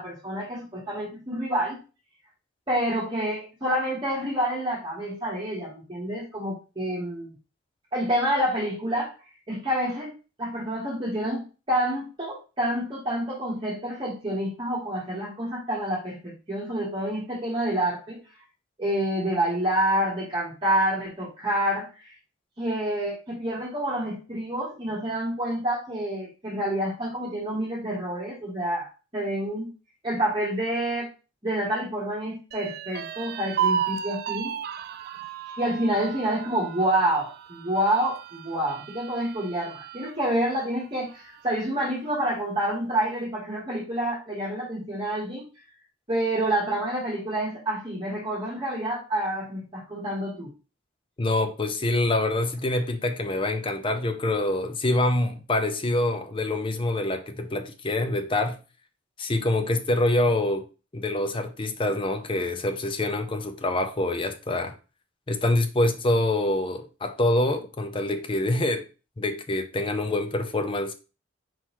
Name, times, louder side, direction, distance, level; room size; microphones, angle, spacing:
voice 1, 0.0-1.8 2.7-7.3 7.9-9.1 9.5-18.2 18.8-22.1 22.6-29.7 30.0-31.1 31.4-34.6 35.6-45.4 46.1-50.5, right 1 dB, 25° right, 1.2 m, -28 dB
sound 1, 32.5-40.2 40.6-40.7 41.1-41.8, right 8 dB, 50° right, 0.3 m, -33 dB
voice 2, 51.2-58.6 59.2-60.7 60.9-64.7 65.3-68.8 69.2-70.9, left 1 dB, 25° left, 0.5 m, -25 dB
4.6 x 3.8 x 2.9 m
head